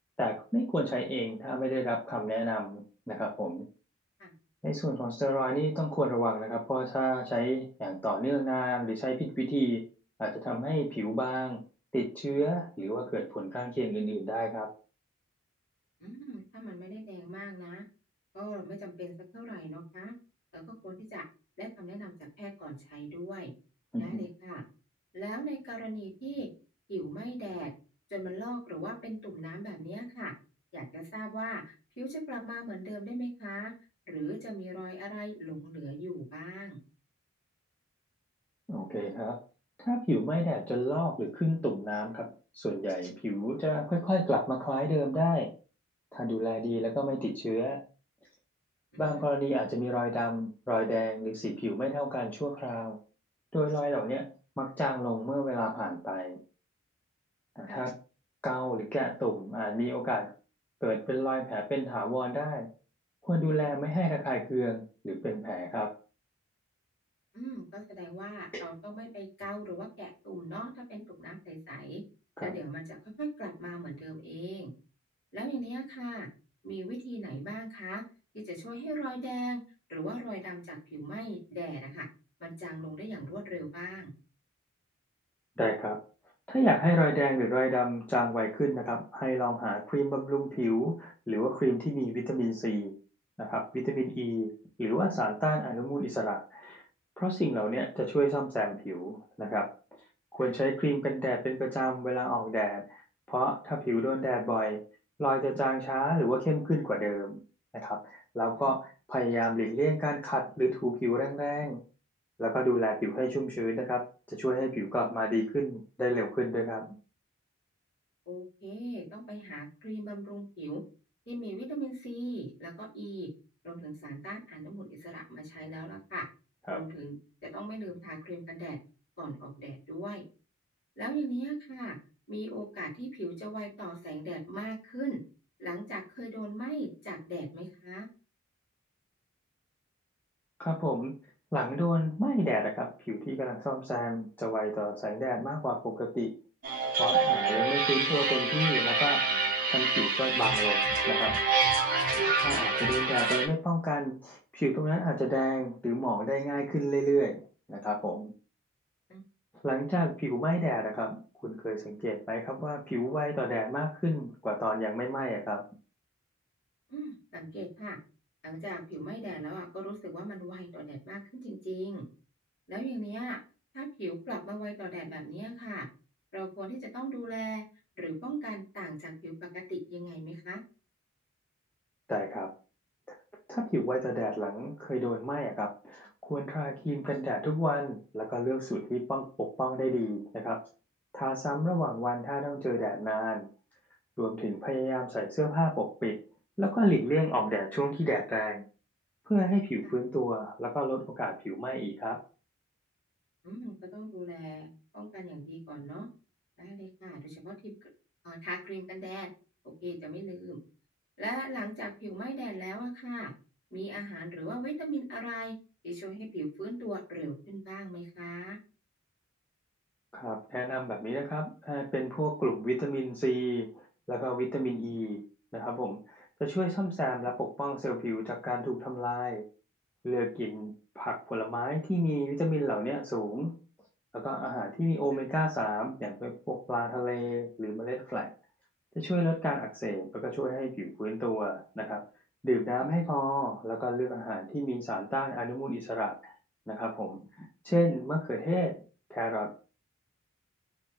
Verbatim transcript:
แต่ไม่ควรใช้เองถ้าไม่ได้รับคำแนะนำนะครับผมค่ะในส่วนของสเตียรอยด์นี่ต้องควรระวังนะครับเพราะถ้าใช้อย่างต่อเนื่องนานหรือใช้ผิดวิธีอาจจะทำให้ผิวบางติดเชื้อหรือว่าเกิดผลข้างเคียงอื่นๆได้ครับ อืมถ้ามันไม่ได้แดงมากนะก็ไม่จำเป็นสักเท่าไรเนาะคะแต่ก็ควรที่จะได้คำแนะนำจากแพทย์ก่อนใช้ด้วยได้อือฮึเลยค่ะแล้วในกรณีที่ผิวไม่แดงจนมันลอกหรือว่าเป็นตุ่มน้ำแบบเนี้ยค่ะอยากจะทราบว่าผิวจะกลับมาเหมือนเดิมได้ไหมคะหรือจะมีรอยอะไรหลงเหลืออยู่บ้างโอเคครับถ้าผิวไม่แดดจนลอกหรือขึ้นตุ่มน้ำครับส่วนใหญ่ผิวจะค่อยๆกลับมาคล้ายเดิมได้ถ้าดูแลดีแล้วก็ไม่ติดเชื้อ บางกรณีอาจจะมีรอยดำรอยแดงหรือสีผิวไม่เท่ากันชั่วคราว โดยรอยเหล่าเนี้ยมักจางลงเมื่อเวลาผ่านไปแต่ถ้าค่ะเกาหรือแกะตุ่มอาจมีโอกาสเกิดเป็นรอยแผลเป็นถาวรได้ควรดูแลไม่ให้ระคายเคืองหรือเป็นแผลครับ อืมก็แสดงว่าเราต้องไม่ไปเกาหรือว่าแกะตุ่มเนาะถ้าเป็นตุ่มน้ำใสๆแล้วเดี๋ยวมันจะค่อยๆกลับมาเหมือนเดิมเอง แล้วอย่างเนี้ยค่ะมีวิธีไหนบ้างคะที่จะช่วยให้รอยแดงหรือว่ารอยดำจากผิวไหม้แดดอะค่ะมันจางลงได้อย่างรวดเร็วบ้างได้ครับ ถ้าอยากให้รอยแดงหรือรอยดำจางไวขึ้นนะครับให้ลองหาครีมบำรุงผิวหรือว่าครีมที่มีวิตามินซีนะครับวิตามินอ อี หรือว่าสารต้านอนุมูลอิสระเพราะสิ่งเหล่านี้จะช่วยซ่อมแซมผิวนะครับควรใช้ครีมกันแดดเป็นประจำเวลาออกแดดเพราะถ้าผิวโดนแดดบ่อยรอยจะจางช้าหรือว่าเข้มขึ้นกว่าเดิมนะครับแล้วก็พยายามหลีกเลี่ยงการขัดหรือถูผิวแรงๆ แล้วก็ดูแลผิวให้ชุ่มชื้นนะครับจะช่วยให้ผิวกลับมาดีขึ้นได้เร็วขึ้นด้วยครับโอเคต้องไปหาครีมบำรุงผิวที่มีวิตามินซีแล้วก็อีรวมถึงสารต้านอนุมูลอิสระมาใช้แล้วล่ะค่ะครับรวมถึงจะต้องไม่ลืมทาครีมกันแดดก่อนออกแดดด้วย แล้วอย่างนี้ค่ะมีโอกาสที่ผิวจะไวต่อแสงแดดมากขึ้นหลังจากเคยโดนไหม้จากแดดไหมคะครับผมหลังโดนไหม้แดดนะครับผิวที่กำลังซ่อมแซมจะไวต่อแสงแดดมากกว่าปกติเพราะแผลยังไม่ฟื้นตัวเต็มที่แล้วก็ชั้นผิวก็บางลงนะครับถ้าอาจจะโดนแดดโดยไม่ป้องกันผิวตรงนั้นอาจจะแดงหรือหมองได้ง่ายขึ้นเรื่อยๆนะครับผม อืมหลังจากผิวไหม้แดดนะครับคุณเคยสังเกตไหมครับว่าผิวไวต่อแดดมากขึ้นกว่าตอนยังไม่ไหม้อะครับอืมสังเกตค่ะหลังจากผิวไหม้แดดแล้วอะก็รู้สึกว่ามันไวต่อแดดมากขึ้นจริงๆแล้วอย่างเนี้ยถ้าผิวกลับมาไวต่อแดดแบบเนี้ยค่ะเราควรที่จะต้องดูแลหรือป้องกันต่างจากผิวปกติยังไงไหมคะได้ครับถ้าผิวไวต่อแดดหลังเคยโดนไหม้อะครับควรทาครีมกันแดดทุกวันแล้วก็เลือกสูตรที่ป้องปกป้องได้ดีนะครับทาซ้ำระหว่างวันถ้าต้องเจอแดดนานรวมถึงพยายามใส่เสื้อผ้าปกปิดแล้วก็หลีกเลี่ยงออกแดดช่วงที่แดดแรงเพื่อให้ผิวฟื้นตัวแล้วก็ลดโอกาสผิวไหม้อีกครับ อืมก็ต้องดูแลป้องกันอย่างดีก่อนเนาะได้เลยค่ะโดยเฉพาะทีมกเอ่อทาครีมกันแดดโอเคจะไม่ลืมและหลังจากผิวไหม้แดดแล้วอะค่ะมีอาหารหรือว่าวิตามินอะไรที่ช่วยให้ผิวฟื้นตัวเร็วขึ้นบ้างไหมคะครับแนะนำแบบนี้นะครับอ่าเป็นพวกกลุ่มวิตามินซีแล้วก็วิตามินอีนะครับผมจะช่วยซ่อมแซมและปกป้องเซลล์ผิวจากการถูกทำลายเลือกกินผักผลไม้ที่มีวิตามินเหล่าเนี้ยสูงแล้วก็อาหารที่มีโอเมก้าสามอย่างเป็นพวกปลาทะเลหรือเมล็ดแฟลกจะช่วยลดการอักเสบแล้วก็ช่วยให้ผิวฟื้นตัวนะครับดื่มน้ำให้พอแล้วก็เลือกอาหารที่มีสารต้านอนุมูลอิสระนะครับผมเช่นมะเขือเทศแครอท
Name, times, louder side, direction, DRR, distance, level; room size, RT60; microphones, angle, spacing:
voice 1, 0.2-3.6 4.6-9.8 10.2-11.6 11.9-14.7 23.9-24.2 38.7-39.4 39.8-42.3 42.5-45.5 46.1-47.8 49.0-53.0 53.5-54.2 54.6-56.4 57.6-57.9 58.4-60.3 60.8-62.7 63.2-65.9 68.5-68.6 72.4-72.5 85.6-86.0 86.5-92.9 93.4-94.5 94.8-96.8 97.2-99.7 100.3-104.8 105.2-107.4 107.7-111.8 112.4-114.0 114.3-116.8 126.7-126.8 140.6-141.1 141.5-146.3 147.0-149.2 149.7-151.4 152.4-157.4 157.7-158.3 159.6-165.6 182.1-182.5 183.5-190.6 191.1-193.5 194.2-196.2 196.6-198.6 199.3-202.2 220.1-223.7 224.1-225.2 225.5-229.4 230.0-233.5 234.1-238.3 239.0-242.0 242.4-246.3 246.7-248.7 249.1-249.5, equal, 10° left, -2 dB, 0.4 m, -31 dB
voice 2, 16.0-17.8 18.3-20.1 20.5-21.2 21.6-23.5 24.0-24.6 25.1-26.5 26.9-27.7 28.1-30.3 30.7-33.7 34.1-36.8 48.9-49.3 57.7-57.9 67.3-72.0 72.4-74.7 75.3-76.3 76.6-78.0 78.3-79.6 79.9-82.1 82.4-84.1 100.4-100.5 108.5-108.7 118.3-120.8 121.3-123.3 123.6-126.2 126.7-127.1 127.5-128.8 129.2-130.3 131.0-132.0 132.3-135.2 135.6-138.1 147.5-147.6 152.1-152.3 159.1-159.2 166.9-168.0 168.4-172.0 172.7-173.4 173.7-175.9 176.3-177.6 178.0-180.6 199.8-199.9 203.4-204.7 204.9-206.1 206.6-207.7 208.2-209.3 209.8-210.6 211.2-213.3 213.7-215.5 215.8-218.6 235.1-235.2 242.8-243.2, right 1 dB, 50° left, -7 dB, 2.0 m, -39 dB
sound 1, 146.6-153.5, right 4 dB, 45° right, 0.7 m, -27 dB
3.2 x 2.9 x 3.1 m, 0.34 s
head